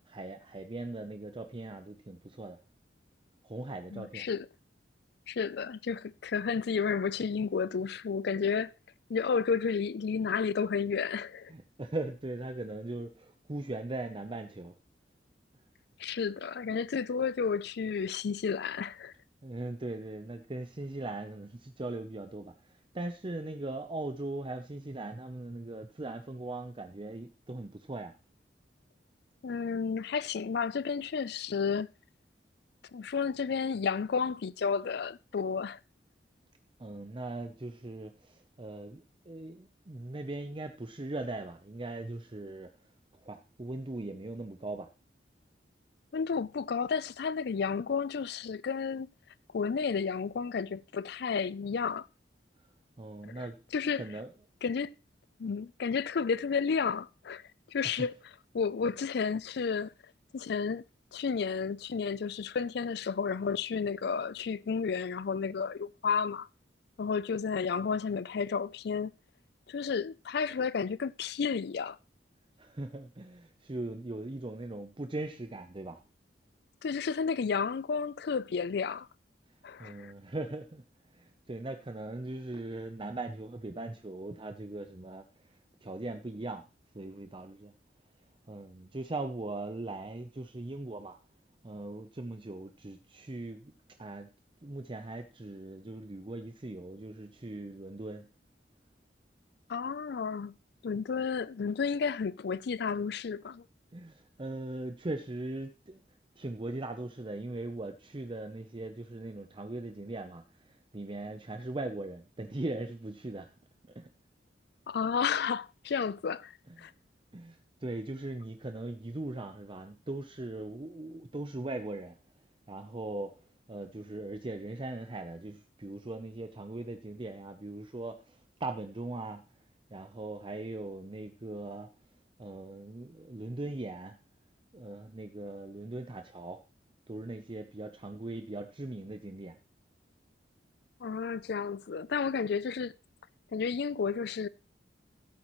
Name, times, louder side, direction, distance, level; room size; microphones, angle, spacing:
voice 1, 0.1-2.6 3.4-4.3 11.5-14.7 19.4-28.1 36.8-42.7 43.1-44.9 53.0-53.6 54.0-54.3 57.8-58.1 72.6-76.0 79.8-80.8 81.1-85.3 85.8-86.7 86.9-87.7 88.5-91.2 91.6-93.7 94.0-94.3 94.6-98.3 103.9-106.0 106.4-113.5 113.8-114.1 116.8-116.9 117.3-122.2 122.7-123.4 123.7-129.4 129.9-131.9 132.4-134.2 134.7-136.6 137.1-139.6, right 2 dB, 30° right, 0.7 m, -40 dB
voice 2, 3.9-4.5 5.3-8.7 9.1-11.5 16.0-19.1 29.4-31.9 32.9-35.8 46.1-49.1 49.5-52.1 53.3-54.0 54.6-54.9 55.4-57.4 57.7-58.2 58.5-59.9 60.3-60.8 61.1-66.5 67.0-69.1 69.7-72.0 76.8-79.1 79.6-80.1 99.7-100.5 100.8-103.6 114.9-116.5 116.8-116.9 141.0-142.9 143.5-144.5, left 5 dB, 60° left, 0.4 m, -32 dB
14.5 x 8.3 x 3.1 m
head